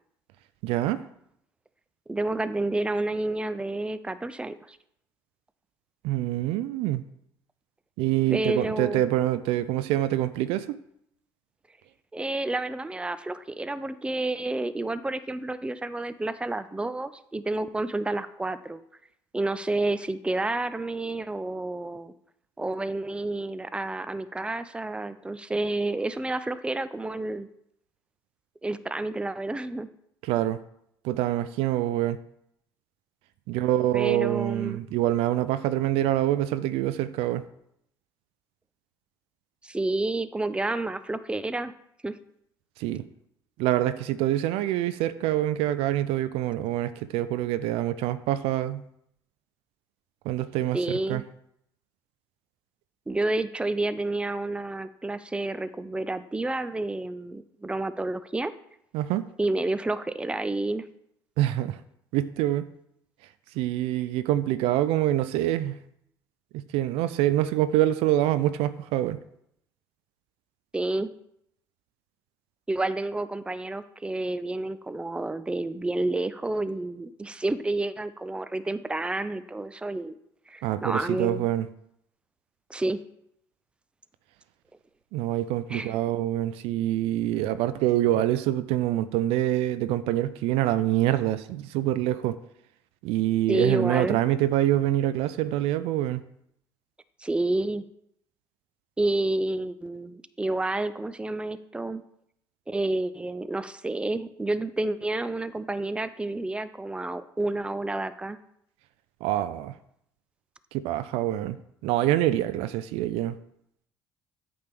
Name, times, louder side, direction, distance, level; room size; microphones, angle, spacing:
voice 1, 0.6-1.0 6.0-7.0 8.0-10.8 30.2-30.6 31.0-32.2 33.5-37.4 42.8-43.0 43.6-48.8 50.3-51.2 58.9-59.3 61.4-61.8 62.1-62.7 63.6-65.8 66.5-69.2 80.6-81.7 85.1-92.4 93.0-96.2 109.2-109.7 110.7-111.6 111.8-113.4, right 13 dB, 75° right, 0.4 m, -25 dB
voice 2, 2.1-4.8 8.3-9.0 12.1-18.8 19.3-22.1 22.6-27.5 28.6-29.9 33.9-34.8 39.6-41.7 42.0-42.2 50.7-51.2 53.1-58.5 59.4-60.9 70.7-71.1 72.7-80.1 80.5-81.4 82.7-83.0 85.7-85.9 93.5-94.2 97.2-97.9 99.0-102.0 102.7-108.4, right 2 dB, 10° right, 0.5 m, -29 dB
8.5 x 3.5 x 5.9 m
hypercardioid pair, 60°, 10 cm